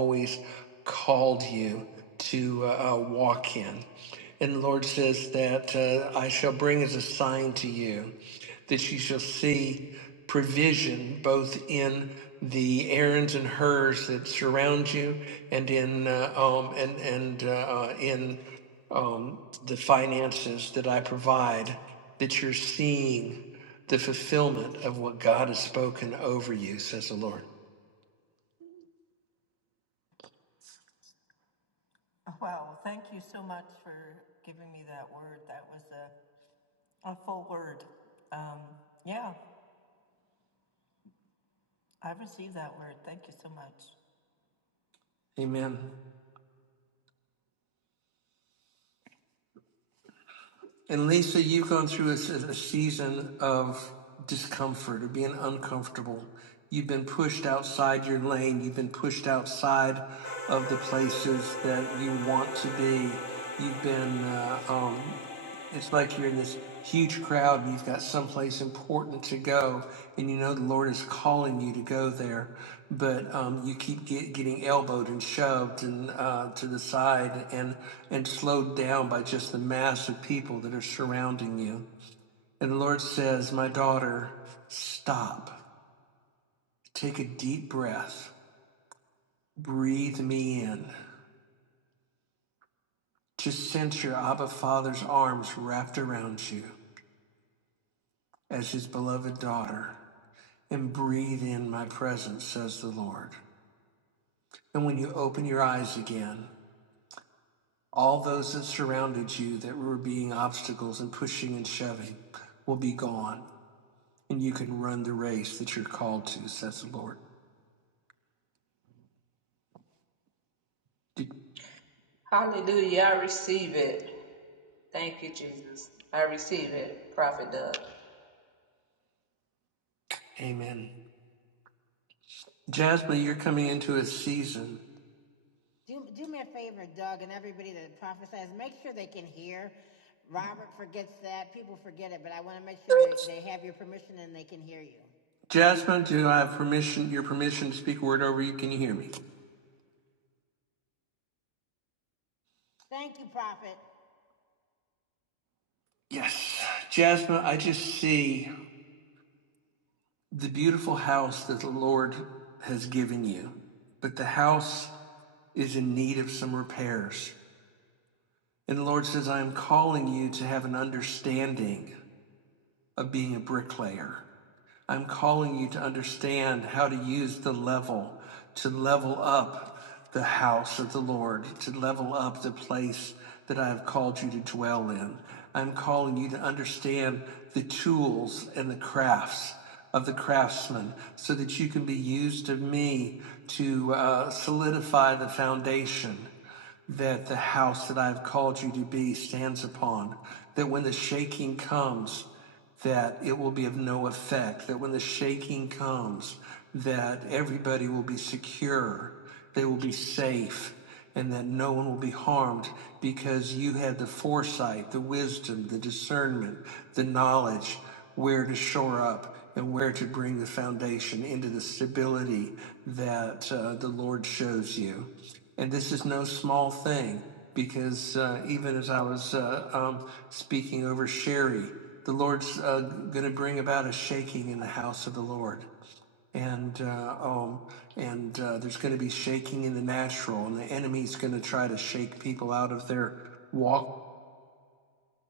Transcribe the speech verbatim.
always called you to uh, walk in. And the Lord says that uh, I shall bring as a sign to you that you shall see provision both in the Aarons and Hurs that surround you, and in uh, um, and and uh, in um, the finances that I provide. That you're seeing the fulfillment of what God has spoken over you, says the Lord. Wow, thank you so much for giving me that word. That was a, a full word. Um, yeah, I received that word. Thank you so much. Amen. And Lisa, you've gone through a, a season of discomfort, of being uncomfortable. You've been pushed outside your lane. You've been pushed outside of the places that you want to be. You've been, uh, um, it's like you're in this huge crowd and you've got someplace important to go, and you know the Lord is calling you to go there, but um, you keep get, getting elbowed and shoved and uh, to the side and and slowed down by just the mass of people that are surrounding you. And the Lord says, my daughter, stop. Take a deep breath. Breathe me in. Just sense your Abba Father's arms wrapped around you as his beloved daughter, and breathe in my presence, says the Lord. And when you open your eyes again, all those that surrounded you that were being obstacles and pushing and shoving will be gone, and you can run the race that you're called to, says the Lord. Did- Hallelujah, I receive it. Thank you, Jesus. I receive it, Prophet Doug. Amen. Jasmine, you're coming into a season. Do, do me a favor, Doug, and everybody that prophesies, make sure they can hear. Robert forgets that. People forget it, but I want to make sure they, they have your permission and they can hear you. Jasmine, do I have permission, your permission to speak a word over you? Can you hear me? Thank you, Prophet. Yes. Jasmine, I just see the beautiful house that the Lord has given you, but the house is in need of some repairs. And the Lord says, I am calling you to have an understanding of being a bricklayer. I'm calling you to understand how to use the level to level up the house of the Lord, to level up the place that I have called you to dwell in. I'm calling you to understand the tools and the crafts of the craftsman, so that you can be used of me to uh, solidify the foundation that the house that I've called you to be stands upon, that when the shaking comes, that it will be of no effect, that when the shaking comes, that everybody will be secure, they will be safe, and that no one will be harmed, because you had the foresight, the wisdom, the discernment, the knowledge, where to shore up and where to bring the foundation into the stability that uh, the Lord shows you. And this is no small thing, because uh, even as I was uh, um, speaking over Sherry, the Lord's uh, going to bring about a shaking in the house of the Lord. And uh, um, and uh, there's going to be shaking in the natural, and the enemy's going to try to shake people out of their walk.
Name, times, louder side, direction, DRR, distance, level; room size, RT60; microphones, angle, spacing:
voice 1, 0.0-18.6 18.9-21.8 22.2-27.4 28.6-28.9 30.7-30.8 45.4-45.9 50.3-50.5 50.9-53.9 54.2-65.2 65.7-66.6 66.8-82.1 82.6-85.6 86.9-88.3 89.6-91.2 93.4-96.8 98.5-100.0 100.7-103.4 104.7-106.5 107.1-107.2 107.9-113.4 114.3-117.2 121.2-121.3 130.1-130.9 132.3-134.8 142.9-143.3 145.5-149.0 156.1-158.6 160.3-162.3 162.6-163.5 164.0-164.9 165.5-167.3 168.7-172.0 173.0-174.2 174.9-202.3 202.8-219.2 219.6-227.2 227.6-231.7 232.0-235.9 236.3-243.1 243.5-243.9, right 8 dB, 85° right, 12 dB, 1.3 m, -29 dB
voice 2, 32.3-36.1 37.0-37.9 38.3-38.7 39.0-39.4 42.0-43.9, left 1 dB, 30° left, 9 dB, 0.5 m, -42 dB
sound 1, 60.2-68.8, left 1 dB, 80° left, 2.7 m, -39 dB
voice 3, 122.3-124.2 124.9-125.9 126.1-127.9, right 4 dB, 30° right, 9 dB, 0.9 m, -29 dB
voice 4, 135.9-145.1 152.9-153.8, left 6 dB, 50° left, 10 dB, 0.8 m, -42 dB
27.5 x 22.5 x 7.0 m, 2.2 s
omnidirectional pair, 1.4 m